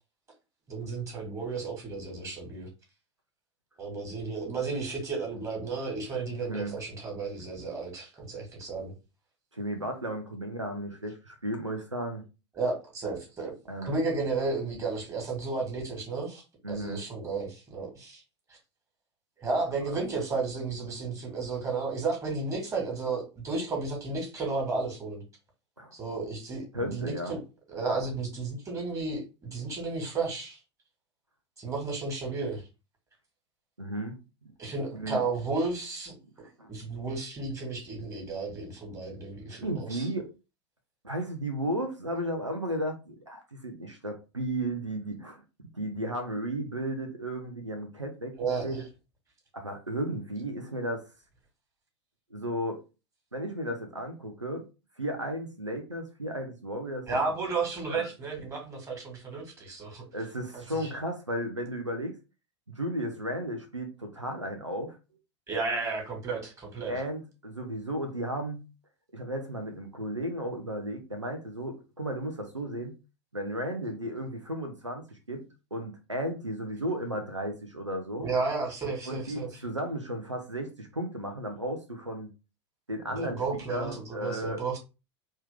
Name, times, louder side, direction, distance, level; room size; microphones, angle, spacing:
voice 1, 0.7-2.7 3.8-8.9 12.6-13.5 13.8-16.4 16.7-18.2 19.4-25.2 25.9-27.4 27.7-30.6 31.6-32.6 34.6-36.1 36.7-40.1 48.4-48.8 57.1-60.0 60.7-60.9 65.5-67.0 78.2-79.5 83.1-84.8, right 3 dB, 20° right, 2.4 m, -33 dB
voice 2, 6.4-6.7 9.5-12.2 13.7-14.0 16.6-17.0 25.8-25.9 26.7-27.3 33.8-34.1 34.9-35.2 36.6-36.7 39.5-40.3 41.0-45.4 45.7-48.3 48.6-48.8 49.5-51.0 52.3-52.8 53.3-54.6 55.0-57.1 57.9-58.1 60.1-62.2 62.8-65.0 66.9-68.7 69.1-72.9 73.3-75.4 75.7-78.3 79.1-82.3 82.9-83.4 83.7-84.6, right 1 dB, 90° right, 0.9 m, -34 dB
4.4 x 3.2 x 3.6 m
figure-of-eight pair, 85°, 15 cm